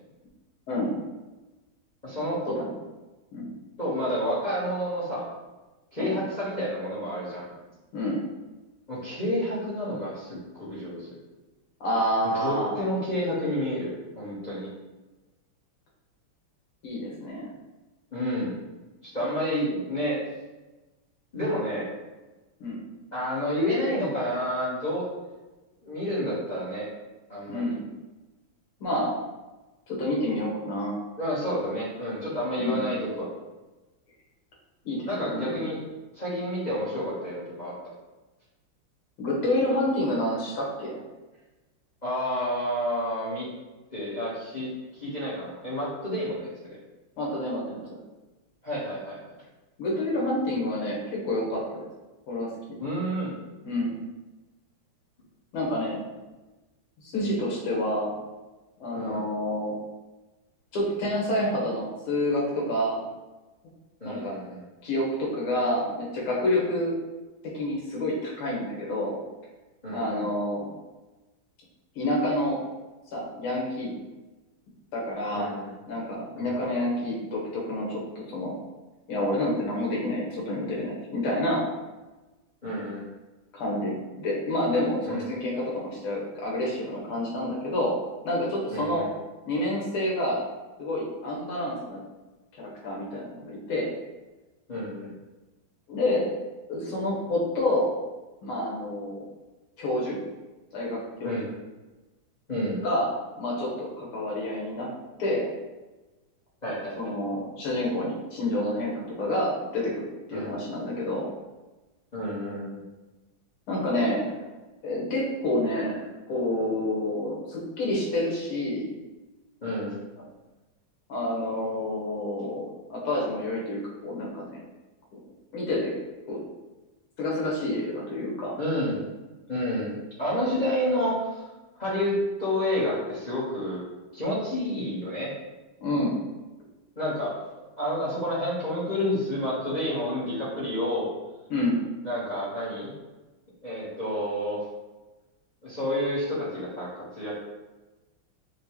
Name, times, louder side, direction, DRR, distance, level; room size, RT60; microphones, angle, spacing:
voice 1, 2.0-2.4 3.8-5.3 5.9-7.5 8.9-11.2 12.2-14.7 18.1-18.6 19.0-20.2 21.3-21.9 23.1-25.0 25.8-26.9 27.3-27.8 31.2-33.3 35.0-35.8 36.1-37.7 42.0-43.5 43.9-46.8 48.6-49.2 52.8-53.3 58.9-59.2 64.0-64.6 69.8-70.3 75.3-75.7 76.4-76.5 82.6-83.0 85.0-85.2 88.7-89.1 94.7-95.1 101.2-101.4 102.5-102.8 106.6-107.1 110.3-110.5 112.1-112.8 119.6-120.0 128.6-129.0 129.5-131.4 131.8-132.1 132.4-133.8 134.1-135.3 137.0-137.3 137.8-141.1 142.0-142.9 143.6-144.7 145.6-147.4, equal, 35° left, -8 dB, 0.7 m, -29 dB
voice 2, 11.8-12.8 16.8-17.5 22.6-22.8 27.5-27.9 28.8-29.1 29.9-31.0 32.6-32.8 34.9-35.6 39.2-41.0 47.2-47.8 49.8-51.6 52.3-52.5 53.6-54.0 55.5-56.0 57.0-58.2 58.8-59.7 60.7-63.0 64.0-64.4 64.8-66.9 67.5-69.2 69.9-70.7 72.0-72.6 73.1-73.9 74.9-75.5 75.9-78.5 79.1-81.6 82.7-82.8 83.5-88.0 88.2-89.0 89.5-90.4 90.8-92.0 92.6-93.9 95.9-96.3 96.7-97.9 98.4-99.2 99.8-100.2 100.7-101.4 102.8-103.1 103.4-104.9 105.2-105.5 107.0-111.3 113.7-114.4 114.8-116.0 116.3-118.9 121.1-124.6 125.5-125.9 126.3-126.4 127.2-128.6 135.8-136.1 141.5-141.8, left 1 dB, 85° left, -4 dB, 2.0 m, -28 dB
6.4 x 2.2 x 2.9 m, 1.1 s
omnidirectional pair, 2.3 m